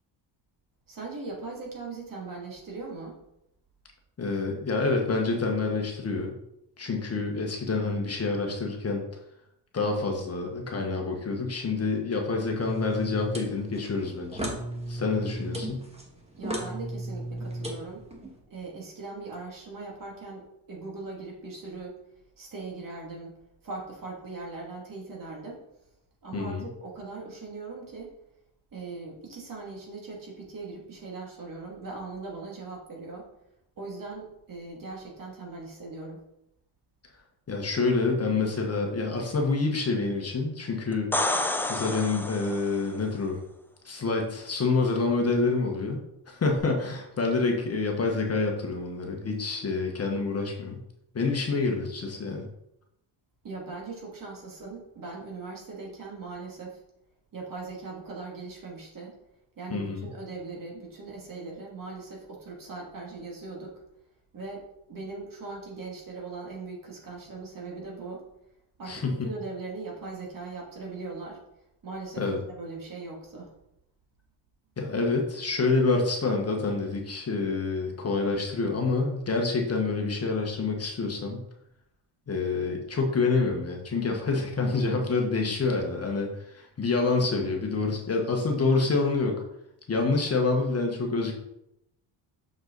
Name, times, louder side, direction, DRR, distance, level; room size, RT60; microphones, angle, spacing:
voice 1, 0.9-3.2 16.4-18.0 18.5-21.9 22.4-23.4 23.6-25.6 26.2-28.1 28.7-33.3 33.8-36.2 53.4-56.8 57.3-59.2 59.6-63.8 64.3-64.6 64.9-68.2 68.8-71.4 71.8-73.5, right 3 dB, 45° right, -2 dB, 2.4 m, -40 dB
voice 2, 4.2-6.3 6.8-9.0 9.7-14.5 14.9-15.9 26.3-26.7 37.5-41.1 41.7-43.4 43.8-50.8 51.1-52.4 59.7-60.1 68.9-69.3 72.2-72.4 74.8-81.4 82.3-89.4 89.9-91.3, left 3 dB, 30° left, 1 dB, 1.2 m, -27 dB
sound 1, 12.5-18.4, right 1 dB, 15° right, 1.6 m, -36 dB
sound 2, 40.9-42.9 46.6-46.7, left 2 dB, 5° left, 0.5 m, -29 dB
6.6 x 5.9 x 4.0 m, 0.81 s
cardioid pair, 115°, 46 cm